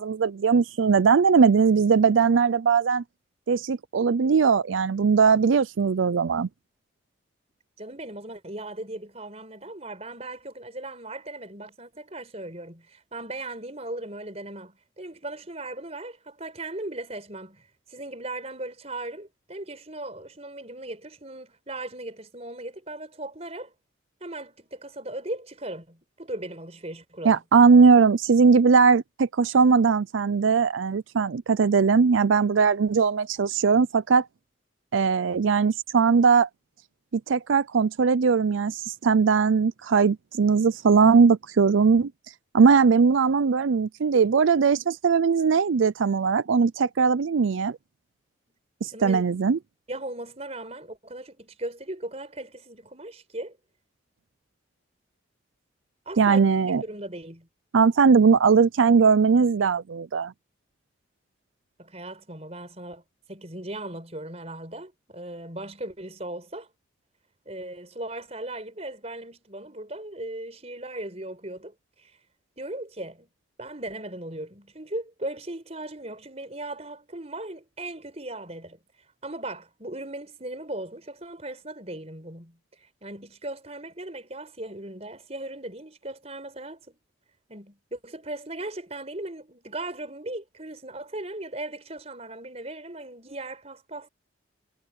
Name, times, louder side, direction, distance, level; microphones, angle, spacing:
voice 1, 0.0-3.0 3.5-6.5 27.2-34.3 34.9-36.5 37.1-47.8 48.8-49.6 56.2-56.8 57.7-60.3, right 5 dB, 80° right, 0.5 m, -20 dB
voice 2, 7.8-17.6 17.9-23.7 24.2-27.4 48.9-49.2 49.9-53.6 56.1-56.4 56.7-57.5 61.8-63.0 63.3-66.7 67.5-72.1 72.6-73.3 73.6-78.8 79.2-87.0 87.5-94.1, right 1 dB, 35° right, 5.1 m, -38 dB
head